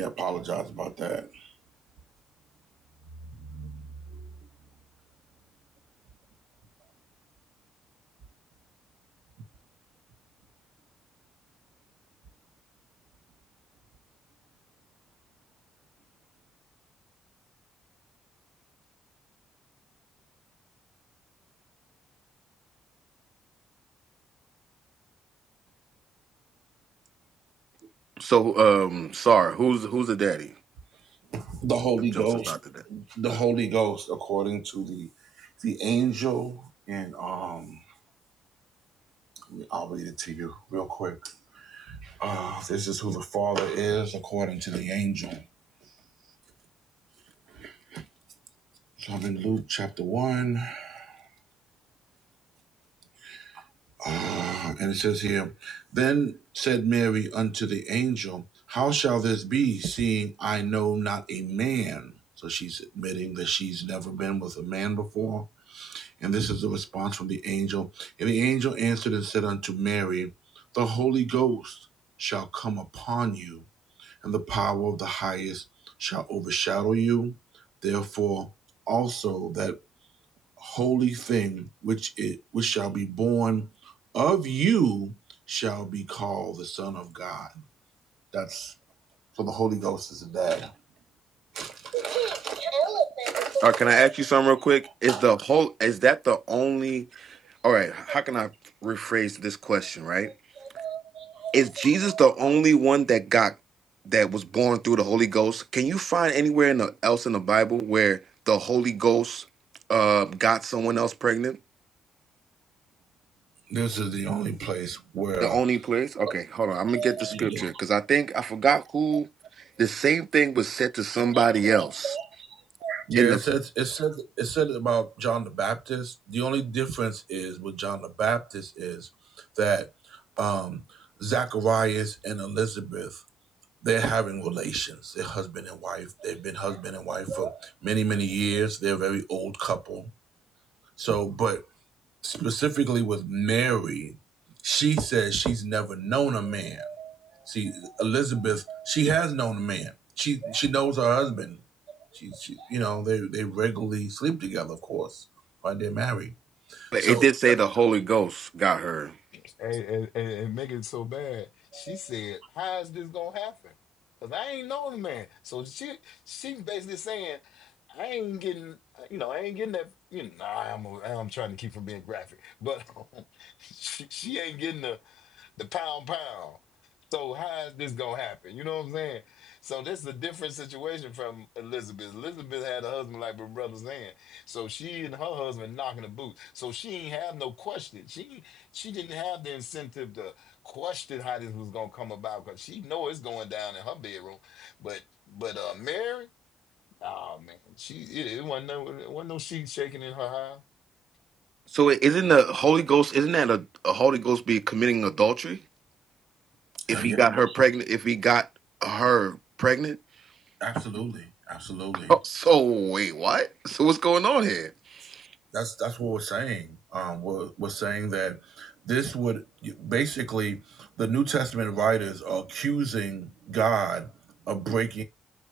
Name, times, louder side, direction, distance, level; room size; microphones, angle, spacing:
voice 1, 0.0-1.5 3.4-3.9 31.3-32.5 32.9-35.1 35.4-37.8 39.5-45.4 47.5-48.0 49.0-51.3 53.2-53.6 54.0-70.3 70.7-71.9 72.2-73.6 74.0-75.6 76.0-77.3 77.8-78.5 78.9-79.8 80.6-85.2 85.5-87.6 88.3-88.7 89.4-90.7 91.5-94.1 95.1-95.3 98.1-98.2 100.2-101.7 102.0-102.3 113.7-115.6 116.7-118.0 121.2-122.5 122.8-129.1 129.4-133.2 133.8-140.1 141.0-141.7 142.2-144.2 144.6-147.2 147.5-151.6 151.9-155.2 155.6-156.3 156.7-157.5 161.9-162.0 206.9-207.2 207.5-207.6 210.6-212.1 215.5-224.1 224.5-225.0, right 7 dB, 75° right, 0.8 m, -29 dB
voice 2, 28.2-30.5 32.2-32.6 93.6-97.3 97.6-98.5 98.8-100.3 101.5-103.5 104.1-108.2 108.5-109.4 109.9-111.6 115.4-119.3 119.8-122.1 123.2-123.4 156.9-159.1 201.7-205.6 206.9-208.5 208.8-210.0 212.1-215.2, right 7 dB, 55° right, 0.3 m, -23 dB
voice 3, 159.3-163.7 164.2-176.6 177.1-196.3 197.0-200.6, left 10 dB, 85° left, 0.5 m, -36 dB
3.2 x 2.9 x 4.5 m
cardioid pair, 90°, 0 cm